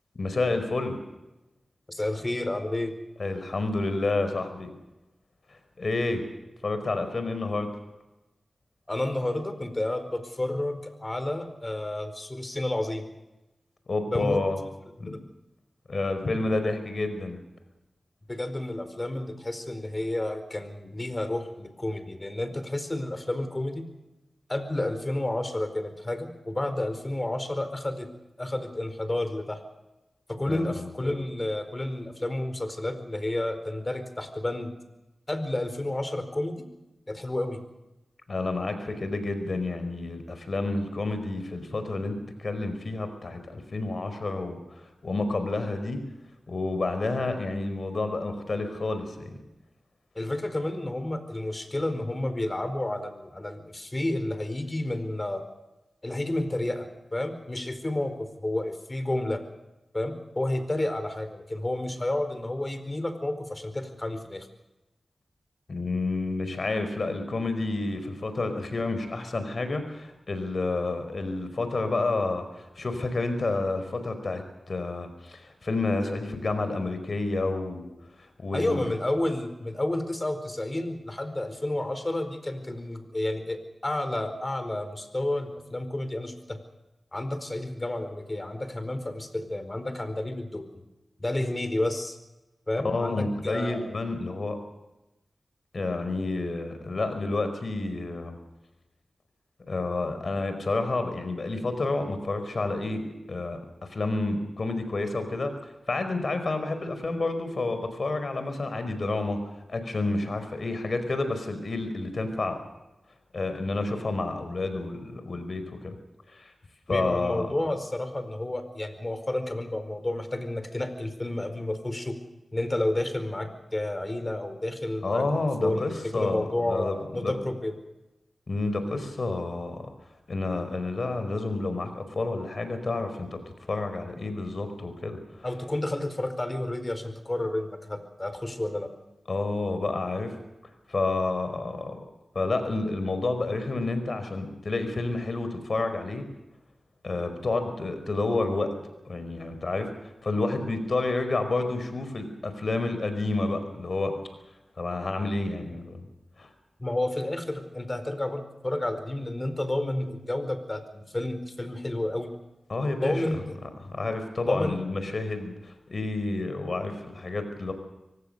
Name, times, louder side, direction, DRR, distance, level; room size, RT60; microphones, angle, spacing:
voice 1, 0.1-1.0 3.2-4.7 5.5-6.2 6.6-7.7 13.9-14.6 15.0-15.2 15.9-17.4 30.5-30.9 38.3-46.0 46.5-49.4 65.7-77.9 78.4-78.9 92.8-94.6 95.7-98.4 99.7-103.0 103.3-103.6 103.9-105.5 105.9-109.4 109.7-112.6 113.3-116.0 116.3-116.5 116.9-117.5 125.0-127.3 128.5-129.9 130.3-133.4 133.7-135.2 139.3-140.4 140.9-142.0 142.3-146.2 147.0-148.7 149.0-154.1 154.8-156.0 156.4-156.5 162.7-163.4 163.8-167.7, left 2 dB, 65° left, 9 dB, 4.9 m, -29 dB
voice 2, 1.9-2.9 8.9-13.1 14.1-14.4 15.0-15.2 18.3-23.8 24.5-28.1 28.4-29.6 30.3-34.7 35.3-36.7 37.1-37.6 50.1-55.4 56.0-59.4 59.9-64.5 78.5-86.6 87.1-90.7 91.2-92.2 92.7-93.8 116.9-122.2 122.5-127.7 135.4-138.9 156.8-162.3 163.0-163.6 164.5-164.8, left 1 dB, 30° left, 10 dB, 4.6 m, -30 dB
24.5 x 19.0 x 6.8 m, 0.98 s
cardioid pair, 40°, 0 cm